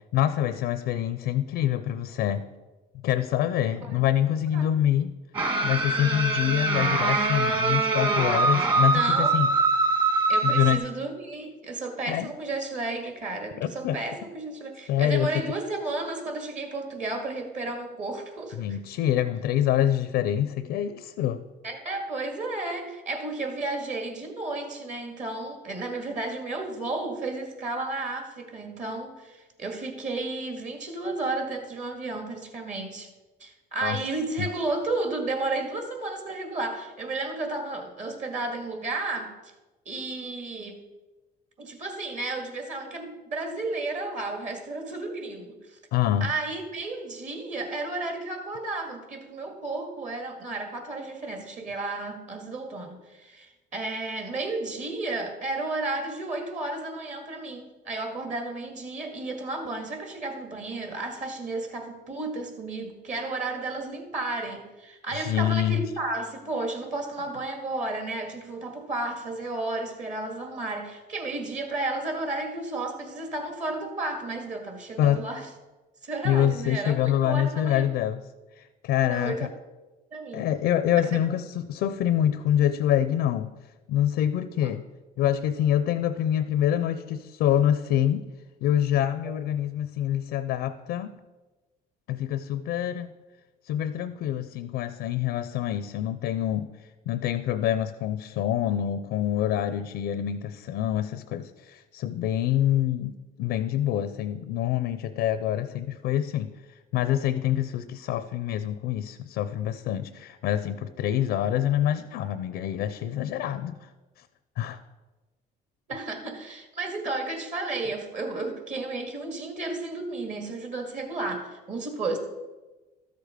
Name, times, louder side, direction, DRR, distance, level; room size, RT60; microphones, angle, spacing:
voice 1, 0.1-2.5 3.0-5.2 5.6-9.5 10.4-10.8 12.1-12.3 13.6-14.0 14.9-15.3 18.6-21.4 33.8-34.0 45.9-46.3 65.1-65.8 75.0-75.2 76.2-78.2 78.6-79.5 80.3-83.5 83.9-84.8 85.2-88.3 88.6-91.2 92.1-93.1 93.6-96.7 97.1-106.5 106.9-113.9 114.6-114.8, left 11 dB, 85° left, 11 dB, 0.6 m, -26 dB
Afternoon guitar doodle, 5.3-10.8, right 3 dB, 30° right, 1.6 m, -23 dB
voice 2, 8.9-9.3 10.3-18.6 21.6-33.1 33.4-39.3 39.9-40.8 41.6-45.8 46.2-75.5 76.0-77.9 79.0-79.5 80.1-80.5 89.2-89.3 115.9-122.2, right 2 dB, 45° right, 5 dB, 1.9 m, -33 dB
13.0 x 6.7 x 5.1 m, 1.2 s
cardioid pair, 110°, 17 cm